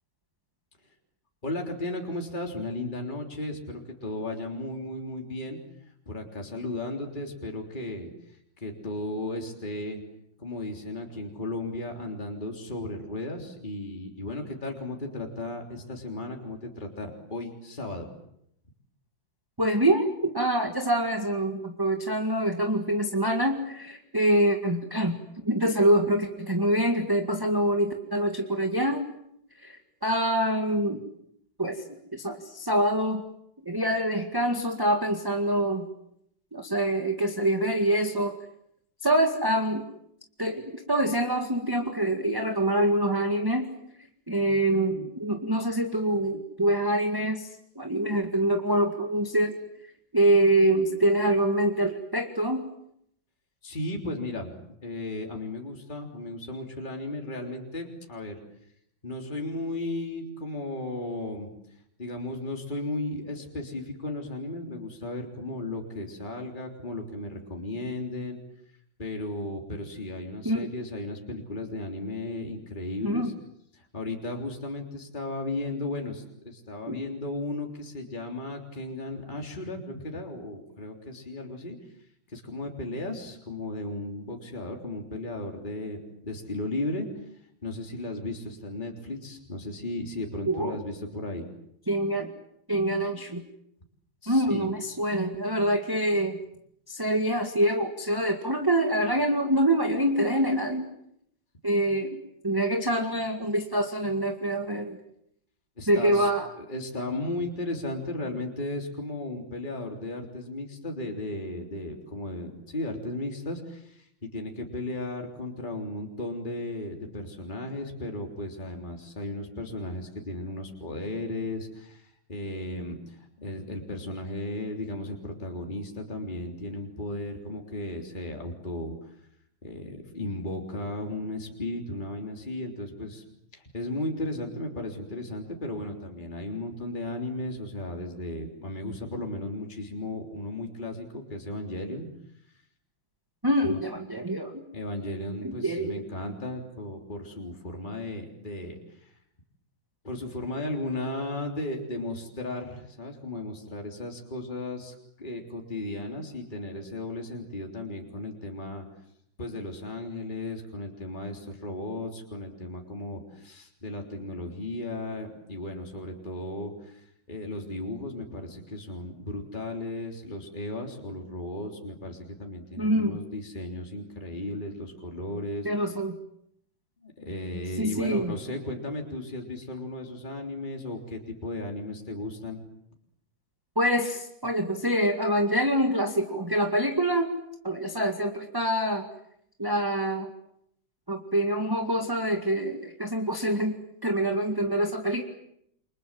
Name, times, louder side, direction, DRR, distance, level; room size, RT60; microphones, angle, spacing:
voice 1, 1.4-5.6 6.1-8.1 8.6-10.0 10.4-18.1 53.6-54.6 54.8-58.4 59.0-61.5 62.0-68.4 69.0-73.3 73.9-81.8 82.3-87.1 87.6-91.5 94.2-94.7 105.8-106.3 106.6-129.1 129.6-133.2 133.5-142.1 143.6-143.8 144.7-149.1 150.0-158.9 159.4-175.7 177.0-182.6, left 2 dB, 20° left, 2 dB, 3.7 m, -35 dB
voice 2, 19.6-25.2 25.4-29.0 29.6-31.0 31.6-33.2 33.6-35.9 36.5-38.4 39.0-39.8 40.4-43.7 44.3-47.5 47.8-49.6 50.1-52.6 70.4-70.7 73.0-73.3 76.9-77.0 90.5-90.8 91.9-92.3 92.7-93.4 94.3-96.4 96.9-100.9 101.6-102.2 102.4-105.0 105.9-106.5 143.4-144.6 145.4-146.0 172.8-173.2 175.6-176.2 177.8-178.3 183.8-187.3 187.6-189.1 189.6-190.3 191.1-195.2, right 1 dB, 10° right, 4 dB, 1.8 m, -25 dB
29.0 x 25.5 x 7.6 m, 0.73 s
omnidirectional pair, 2.2 m